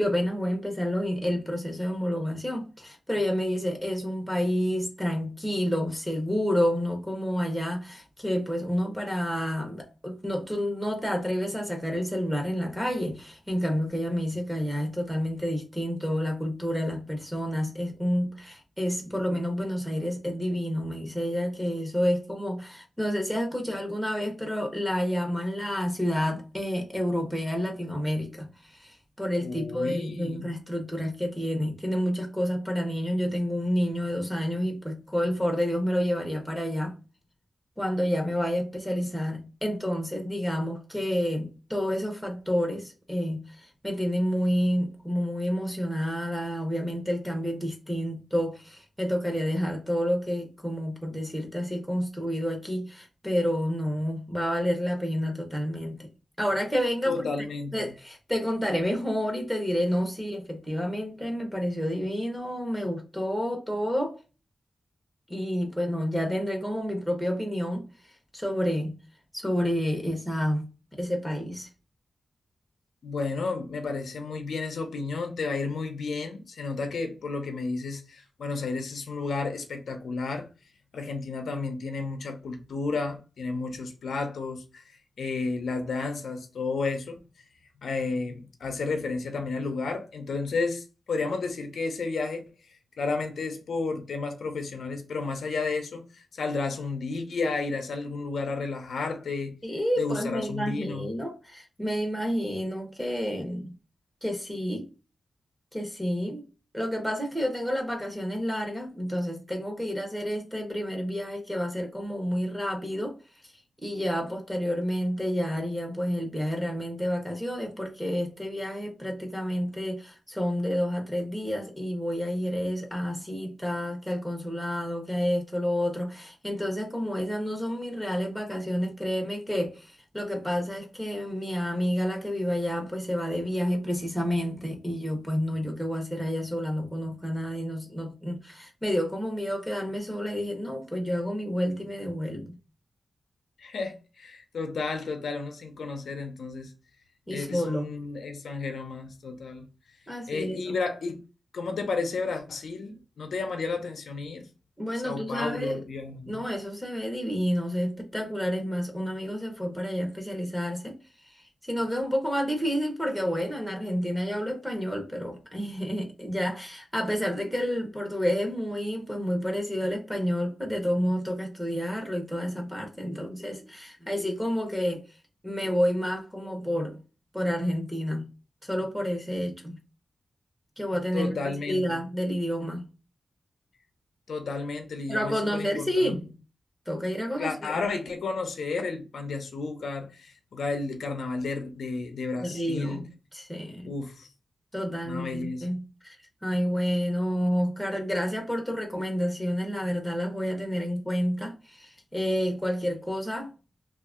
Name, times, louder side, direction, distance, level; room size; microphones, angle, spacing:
voice 1, 0.0-37.0 37.8-56.1 56.4-57.3 57.7-64.2 65.3-67.9 68.3-69.0 69.3-70.7 70.9-71.7 99.6-103.7 104.2-104.9 105.7-106.4 106.7-113.2 113.4-113.5 113.8-142.6 147.3-147.9 150.1-150.7 154.8-155.8 156.3-161.0 161.3-175.2 175.4-177.0 177.3-178.2 178.6-179.8 180.8-181.4 181.7-182.8 185.1-186.2 186.9-187.8 192.4-193.9 194.7-203.5, equal, ahead, 0.8 m, -29 dB
voice 2, 29.4-30.5 57.1-57.9 73.0-80.5 80.9-87.2 87.8-92.4 93.0-99.5 100.0-101.1 143.6-146.7 147.3-149.7 150.3-151.2 151.5-154.5 155.0-156.5 181.1-182.0 184.3-186.2 187.4-193.0 193.8-194.3 195.1-195.7, left 4 dB, 85° left, 0.6 m, -32 dB
2.7 x 2.4 x 3.6 m
wide cardioid pair, 120°, 0 cm